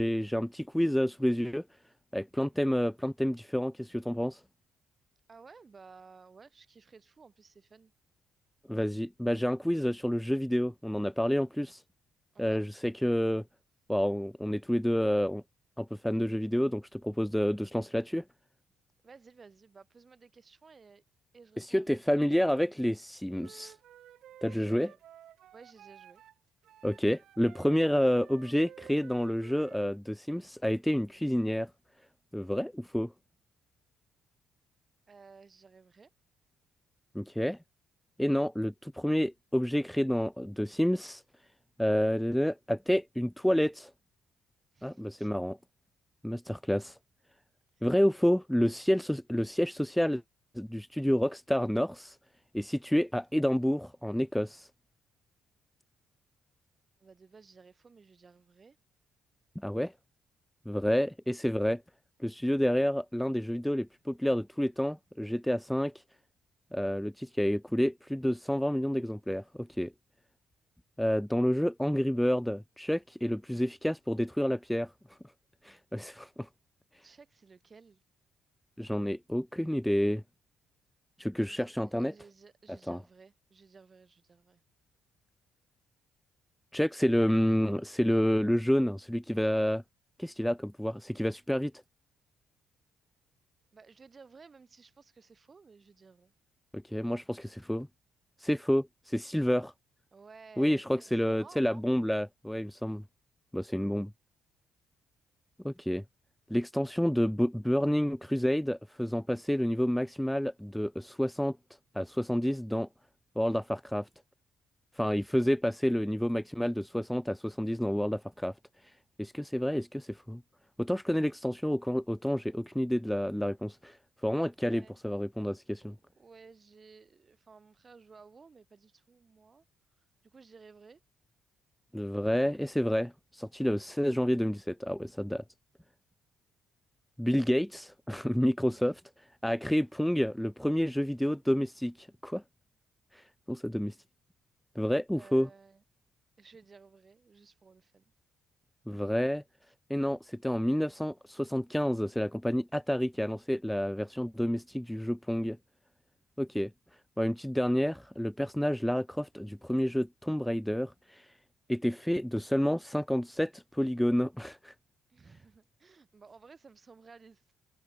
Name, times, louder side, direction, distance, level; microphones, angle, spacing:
voice 1, 0.0-1.6 2.1-4.4 8.7-11.8 12.4-13.4 13.9-15.4 15.8-18.2 21.6-23.7 24.4-24.9 26.8-31.7 32.3-33.1 37.1-37.6 38.2-41.2 41.8-43.9 44.8-45.6 46.2-47.0 47.8-50.2 50.5-52.2 52.5-54.7 59.6-59.9 60.7-61.8 62.2-65.9 66.7-69.9 71.0-75.2 75.6-76.5 78.8-80.2 81.2-82.1 82.9-83.0 86.7-89.8 90.2-91.7 96.7-97.9 98.4-99.7 100.6-103.0 103.5-104.1 105.6-106.0 106.5-111.6 111.9-112.9 113.4-114.1 114.9-118.5 119.2-120.4 120.8-124.0 124.2-126.0 131.9-135.4 137.2-139.0 139.4-142.4 143.1-144.0 144.8-145.5 148.9-149.4 149.9-155.6 156.4-156.7 157.2-161.3 161.7-164.7, equal, 5° left, 0.5 m, -29 dB
voice 2, 5.3-7.9 12.3-12.6 19.0-21.0 21.3-22.2 24.5-24.9 25.5-26.2 35.1-36.1 44.7-45.4 47.8-47.9 57.0-58.8 77.0-78.0 81.4-84.6 93.7-96.3 100.1-101.8 124.6-125.0 125.8-129.6 130.2-131.0 138.8-139.0 145.1-145.8 146.4-148.1 165.1-167.5, right 5 dB, 40° right, 4.4 m, -55 dB
Wind instrument woodwind instrument, 23.4-26.3 26.6-29.8, right 11 dB, 70° right, 6.7 m, -54 dB
hypercardioid pair, 50°, 0 cm